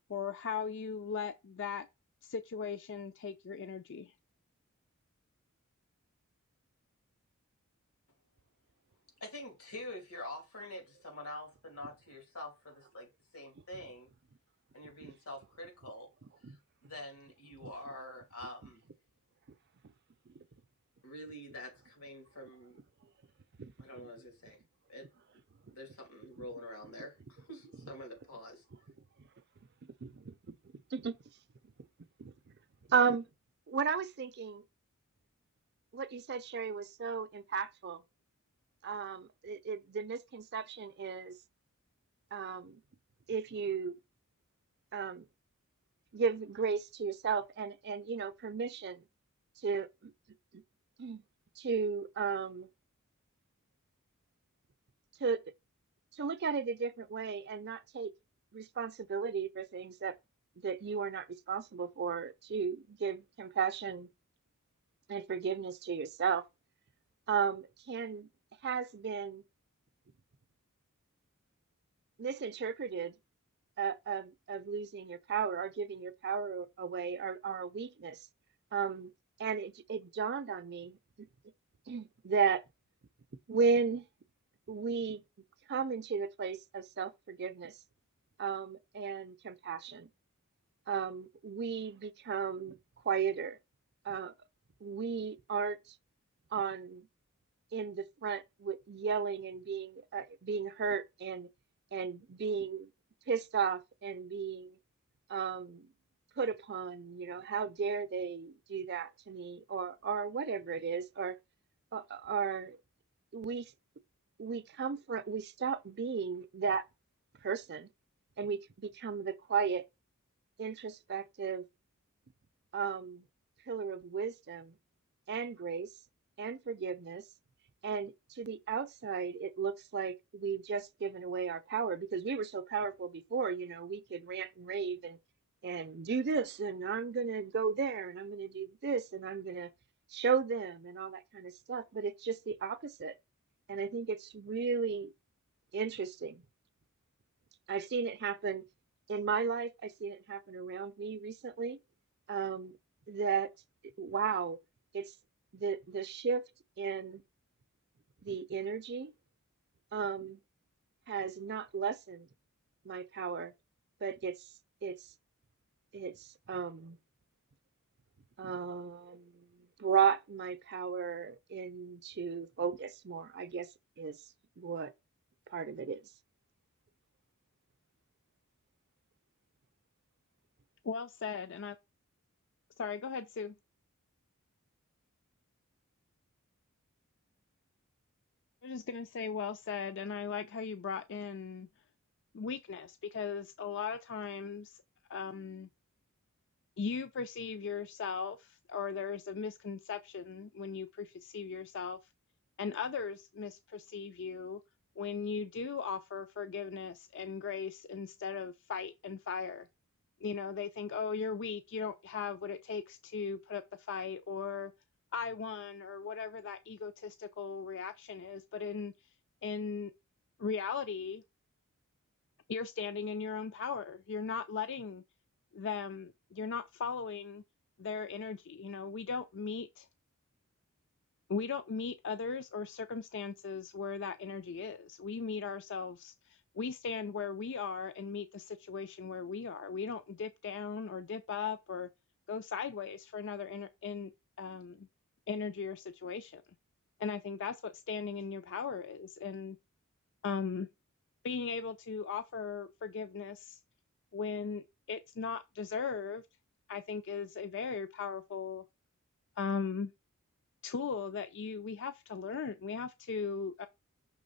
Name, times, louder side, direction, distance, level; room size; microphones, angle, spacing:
voice 1, 0.1-1.9 2.2-4.1 180.8-181.8 182.8-183.5 188.6-191.7 192.3-194.8 195.1-195.7 196.8-202.0 202.6-204.6 205.0-209.7 210.2-214.7 215.1-218.9 219.4-219.9 220.4-221.2 222.5-225.0 225.5-227.4 227.8-229.9 231.3-241.9 242.3-244.1 244.4-244.9 245.3-246.4 247.0-249.6 250.2-250.7 251.2-253.6 254.1-256.2 256.7-258.6 259.4-259.9 260.6-263.7, left 5 dB, 60° left, 0.4 m, -38 dB
voice 2, 9.2-14.1 14.7-16.1 16.5-18.8 21.0-22.8 23.8-24.6 24.9-25.1 25.7-28.6, left 1 dB, 90° left, 2.9 m, -46 dB
voice 3, 30.0-30.5 30.9-31.2 32.2-32.3 32.9-33.2 33.7-34.6 35.9-38.0 38.8-41.4 42.3-42.8 43.3-44.0 44.9-45.3 46.1-49.0 49.6-50.1 50.5-50.6 51.0-51.2 51.6-52.7 55.2-55.4 56.1-58.1 58.5-60.1 60.6-64.1 65.1-66.4 67.3-68.3 68.6-69.4 72.2-73.1 73.8-78.2 78.7-79.1 79.4-81.3 81.9-82.6 83.5-84.1 84.7-85.2 85.7-87.7 88.4-90.1 90.9-92.8 93.0-93.6 94.0-94.3 94.8-95.8 96.5-97.1 97.7-101.5 101.9-102.9 103.3-104.8 105.3-105.9 106.4-111.4 111.9-112.8 113.3-113.7 114.4-116.8 117.4-117.9 118.4-119.8 120.6-121.7 122.7-123.3 123.7-124.8 125.3-125.9 126.4-127.2 127.8-135.2 135.6-139.7 140.1-143.1 143.7-145.1 145.7-146.4 147.7-148.6 149.1-151.8 152.3-152.8 153.1-153.5 154.0-154.6 154.9-155.1 155.5-156.4 156.8-157.2 158.2-159.1 159.9-160.4 161.1-162.3 162.9-163.5 164.0-164.3 164.8-165.0 165.9-167.0 168.4-173.7 174.0-174.2 174.6-174.9 175.5-176.0, right 6 dB, 50° right, 0.5 m, -35 dB
6.1 x 3.4 x 5.5 m
head